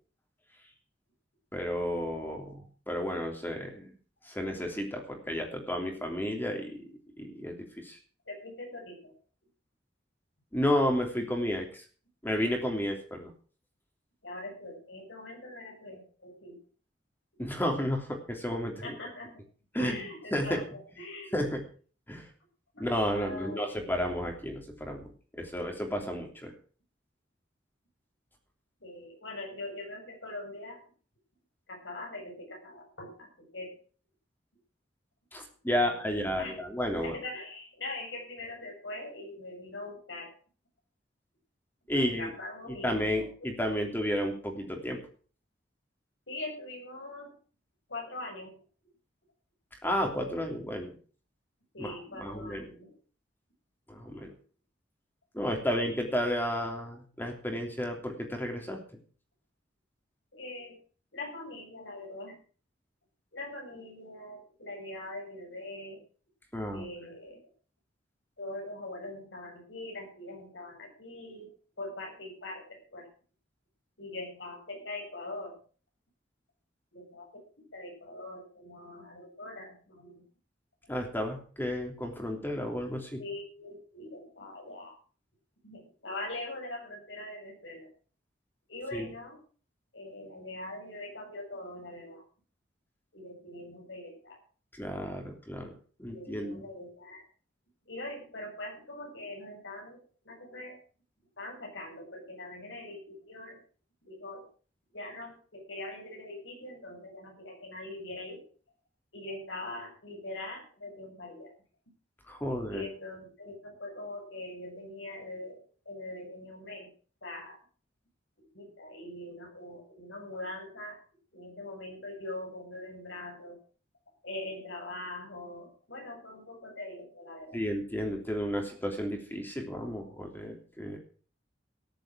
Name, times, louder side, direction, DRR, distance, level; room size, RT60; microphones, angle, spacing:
voice 1, 1.5-3.9 4.2-6.9 7.2-8.0 10.5-11.8 12.2-13.3 17.4-18.9 19.7-20.0 20.3-20.6 21.3-21.6 22.1-22.3 22.8-25.1 25.4-26.5 35.3-37.1 41.9-42.3 42.8-45.0 49.8-50.9 51.8-52.7 53.9-54.3 55.3-58.8 66.5-66.9 80.9-83.2 88.9-89.1 94.7-95.7 96.0-96.6 112.3-112.9 127.5-131.0, equal, 10° left, 2 dB, 3.1 m, -32 dB
voice 2, 8.3-9.1 14.2-16.6 18.8-19.4 19.8-21.5 22.7-22.9 23.1-24.0 28.8-30.8 31.7-33.8 35.7-36.6 37.0-40.3 41.9-43.3 43.7-43.8 46.3-47.4 47.9-48.5 51.7-52.9 54.1-54.3 60.3-60.8 61.1-62.4 63.3-66.0 66.7-67.4 68.4-73.1 74.0-75.6 76.9-80.2 83.2-85.0 85.6-87.9 88.7-89.4 89.9-92.2 93.1-94.4 96.1-97.2 97.9-100.8 101.4-103.6 104.0-104.4 104.9-108.5 109.1-111.5 112.5-115.6 115.9-116.9 117.2-117.6 118.5-121.0 121.3-123.6 124.2-127.6, left 2 dB, 85° left, 0 dB, 7.7 m, -42 dB
14.0 x 10.5 x 6.3 m, 0.41 s
head